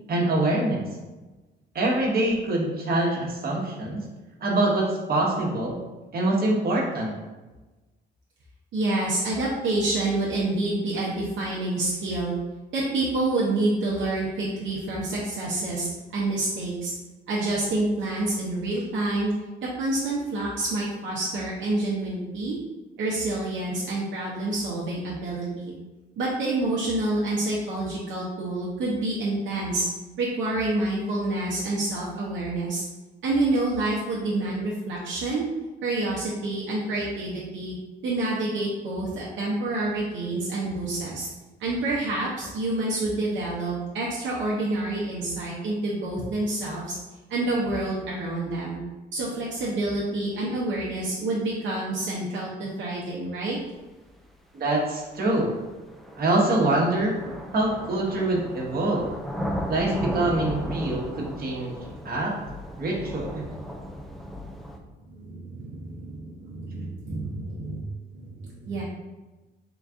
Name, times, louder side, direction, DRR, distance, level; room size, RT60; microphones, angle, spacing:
voice 1, 0.1-0.8 1.7-4.0 4.4-5.8 6.1-7.1 49.6-49.7 54.5-55.5 56.2-57.1 57.5-59.1 59.7-61.7 62.0-62.3 62.8-63.4, right 2 dB, 50° right, -2 dB, 1.1 m, -24 dB
voice 2, 8.7-12.3 12.7-16.9 17.3-19.3 19.8-22.6 23.0-25.7 26.2-29.8 30.2-32.8 33.2-35.5 35.8-37.8 38.0-41.3 41.6-47.0 47.3-48.8 49.1-53.6 65.1-67.8 68.1-68.8, right 2 dB, 70° right, -5 dB, 0.8 m, -28 dB
sound 1, 54.2-54.3 55.3-64.8, equal, ahead, 0.4 m, -35 dB
3.9 x 2.4 x 3.5 m, 1.2 s
cardioid pair, 90°, 20 cm